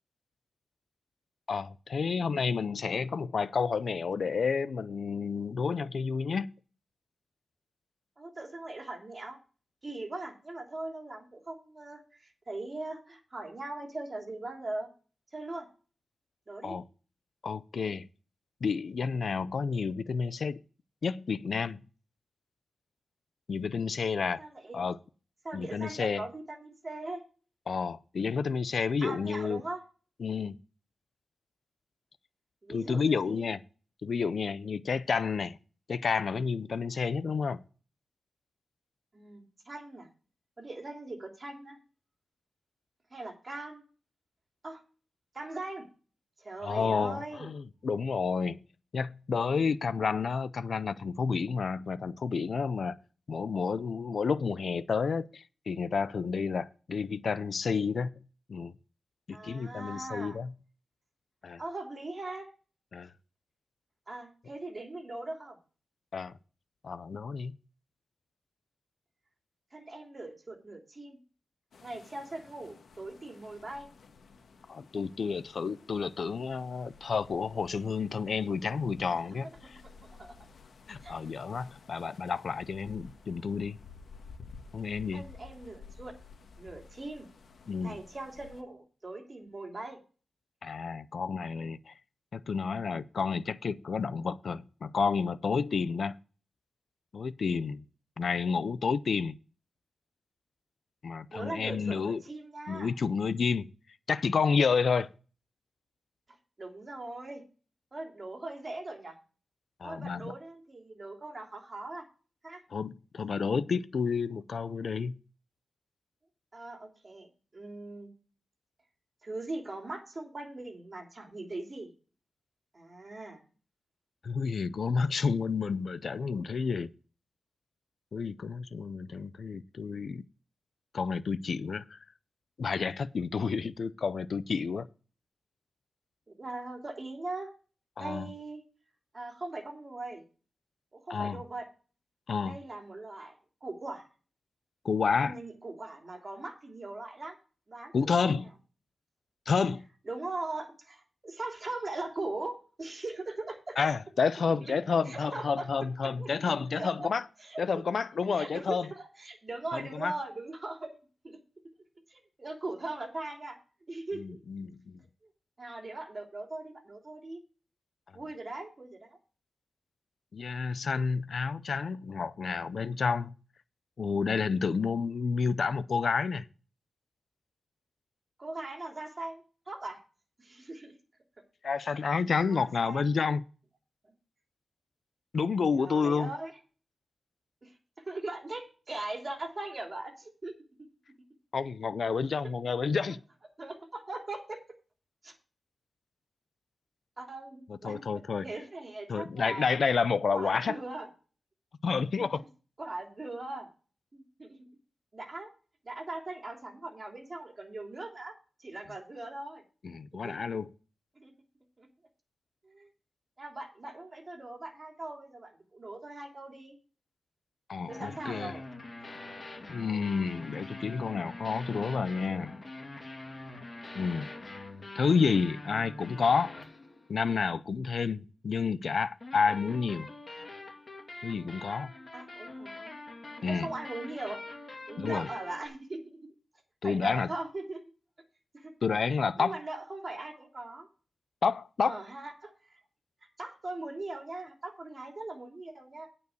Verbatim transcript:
Ờ, thế hôm nay mình sẽ có một vài câu hỏi mẹo để mình đố nhau cho vui nhé. Ơ, tự dưng lại hỏi mẹo, kỳ quá à. Nhưng mà thôi, lâu lắm cũng không ờ, thấy ờ, hỏi nhau hay chơi trò gì bao giờ. Chơi luôn, đố đi. Ồ, ok. Địa danh nào có nhiều vitamin C nhất Việt Nam? Nhiều vitamin C là Sao lại ờ, sao nhiều địa vitamin danh C. lại có vitamin C? Ờ, địa danh có vitamin C ví dụ À, mẹo như đúng không? ừ, Ví tôi tôi ví dụ dụ gì? nha. Tôi ví dụ nha, như trái chanh này, trái cam là có nhiều vitamin C nhất đúng không? Ừ, chanh à? Có địa danh gì có chanh á? Hay là cam? Ơ, cam Ranh. Trời Ồ, ơi. đúng rồi. Nhắc tới Cam Ranh á, Cam Ranh là thành phố biển mà, là thành phố biển á mà mỗi mỗi mỗi lúc mùa hè tới á, thì người ta thường đi là đi vitamin C đó. Ừ, đi kiếm vitamin C À, đó. À, ờ, hợp lý ha. à, À, thế thì đến mình đố được không? à, à, nói đi. Thân em nửa chuột nửa chim, ngày treo chân ngủ, tối tìm mồi bay. Ờ, tôi tôi là thử tôi là tưởng ờ, thơ của Hồ Xuân Hương thân em vừa trắng vừa tròn chứ. Ờ giỡn á, bà bà bà đọc lại cho em giùm tôi đi. Không em gì? Thân em nửa chuột, nửa chim, Ừ. ngày treo chân ngủ, tối tìm mồi bay. À, con này là chắc tôi nói là con này chắc cái có động vật thôi, mà con gì mà tối tìm ta? Tối tìm, ngày ngủ tối tìm, mà Nhớ thân là nửa em chuột nửa nửa chim nửa nha. chuột nửa chim, chắc chỉ có con dơi thôi. Đúng rồi. Ơ, đố hơi dễ rồi nhỉ. Thôi ờ bạn bà, bà đố đi thì đố câu nào khó khó à. Ha? thôi thôi bà đối tiếp tôi một câu nữa đi. Ờ, ok. Ừm, thứ gì có mắt xung quanh mình mà chẳng nhìn thấy gì? À, Thứ gì có mắt xung quanh mình mà chẳng nhìn thấy gì? Thứ gì có mắt xung quanh mình chẳng nhìn thấy gì? Tôi câu này tôi chịu đó. Bà giải thích giùm tôi đi, tôi câu này tôi chịu á. là gợi ý nhá. Đây, ờ à, không phải con người, cũng không phải ờ đồ vật. ờ Đây là một loại củ quả. Củ quả. Nhìn củ quả mà có mắt thì nhiều loại lắm. Đoán Củ thử thơm. xem nào. Thơm. Đúng rồi. Sao thơm lại là củ? À, trái thơm, trái thơm, thơm thơm thơm thơm trái thơm, trái thơm có mắt. Trái thơm có mắt, đúng rồi, trái đúng thơm. đúng rồi Thơm có đúng mắt. rồi đúng rồi. Cái củ thơm là sai nha. Ừ, ừ, ừ. Nào, để bạn đố, đố tôi đi, bạn đố tôi đi. À, Vui rồi đấy, vui rồi đấy. da xanh áo trắng ngọt ngào bên trong. Ồ, đây là hình tượng mô, miêu tả một cô gái nè. Cô gái là da xanh hóc à? Da xanh áo trắng Da ngọt ngào bên xanh. trong. Đúng gu của tôi Trời luôn. ơi. Bạn thích cái da xanh hả bạn? Không, ngọt ngào bên trong, ngọt ngào bên trong. À, Thôi thôi thôi thôi. thế thì Thôi, chắc đây đây là đây là một là quả quả. dừa. Ờ, đúng rồi. Quả dừa. đã đã da xanh áo trắng ngọt ngào bên trong lại còn nhiều nước nữa, chỉ là quả dừa thôi. Ừ, quá đã luôn. Nào, bạn bạn lúc nãy tôi đố bạn hai câu, bây giờ bạn cũng đố tôi hai câu đi. Ờ, Tôi sẵn ok. sàng rồi. Ừm, để tôi kiếm câu nào khó tôi đố bà nha. Ừm, thứ gì ai cũng có, năm nào cũng thêm, nhưng chả ai muốn nhiều. Thứ gì cũng có. À, cũng Ừ, thế không ai muốn nhiều. đúng Nợ rồi. ở bạn. tôi Phải đoán nợ là không? tôi đoán là Nhưng mà tóc. nợ không phải ai cũng có. Tóc, tóc. Ở ha. Tóc tôi muốn nhiều nha, tóc con gái rất là muốn nhiều nha.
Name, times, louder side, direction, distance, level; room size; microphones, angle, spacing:
voice 1, 1.5-6.5 16.6-16.8 17.4-18.1 18.6-20.6 21.0-21.8 23.5-24.4 24.7-25.0 25.5-26.2 27.7-29.6 30.2-30.6 32.7-33.6 34.0-35.6 35.9-37.6 46.6-48.6 48.9-53.0 53.3-58.1 58.5-58.7 59.4-60.5 61.4-61.6 62.9-63.1 66.1-66.3 66.8-67.5 74.7-79.8 80.9-83.8 84.7-85.2 87.7-88.0 90.6-91.9 92.3-96.1 97.1-97.8 98.2-99.4 101.0-102.2 102.7-103.7 104.1-105.1 109.8-110.3 112.7-115.1 124.2-126.9 128.1-130.2 130.9-132.0 132.6-134.9 138.0-138.3 141.1-141.4 142.3-142.6 144.8-145.4 147.9-148.5 149.5-149.8 153.8-157.2 157.6-158.9 159.7-160.1 164.1-165.0 170.3-173.3 174.0-176.5 181.6-183.4 185.3-186.3 191.5-193.2 197.8-198.4 199.1-200.8 201.8-202.4 209.8-210.7 217.7-218.5 219.7-222.6 223.9-224.3 225.0-226.5 227.1-230.1 231.2-231.9 233.4-233.7 235.0-235.3 236.8-237.3 238.8-239.5 241.4-242.0, left 5 dB, 60° left, 0.5 m, -30 dB
voice 2, 8.2-9.4 9.8-14.9 15.3-15.7 16.5-16.8 24.4-24.8 25.4-27.2 29.0-29.8 32.6-33.4 39.1-40.1 40.6-41.8 43.1-43.8 44.6-44.8 45.3-45.8 46.4-47.5 49.5-49.7 59.3-60.4 61.6-62.5 64.1-65.6 69.7-71.2 71.8-73.9 79.2-79.4 80.0-80.3 81.0-81.1 85.1-86.1 86.6-87.3 87.8-90.0 101.3-102.9 106.6-107.4 107.9-109.2 109.8-112.1 112.4-112.6 116.5-118.1 119.2-121.9 122.7-123.4 136.3-137.5 138.0-138.6 139.1-140.2 140.9-141.7 142.3-144.1 145.2-147.4 147.7-148.1 150.1-153.9 154.6-154.7 155.1-155.7 156.0-156.3 156.8-157.1 157.4-157.6 158.3-160.9 161.2-161.4 162.1-163.6 163.9-164.4 165.6-167.4 168.1-169.2 178.4-180.0 180.4-180.9 182.5-183.1 184.0-184.1 185.8-186.5 187.6-187.7 188.1-190.5 190.8-190.9 193.6-194.6 195.2-195.3 197.2-198.0 198.4-199.7 200.3-201.1 202.2-202.3 202.8-203.7 204.1-204.6 205.1-205.5 205.8-209.6 210.2-210.4 211.1-211.3 211.8-211.9 212.6-212.9 213.4-216.8 217.9-218.6 232.1-232.9 233.4-234.4 234.9-236.2 236.8-237.8 238.5-238.7 239.4-240.9 241.8-242.8 243.4-246.1, right 2 dB, 30° right, 3.1 m, -40 dB
sound 1, 71.7-88.6, left 5 dB, 85° left, 1.4 m, -53 dB
sound 2, 217.9-227.4 228.9-235.7, left 2 dB, 30° left, 2.6 m, -44 dB
9.2 x 5.4 x 7.8 m
wide cardioid pair, 125°, 0 cm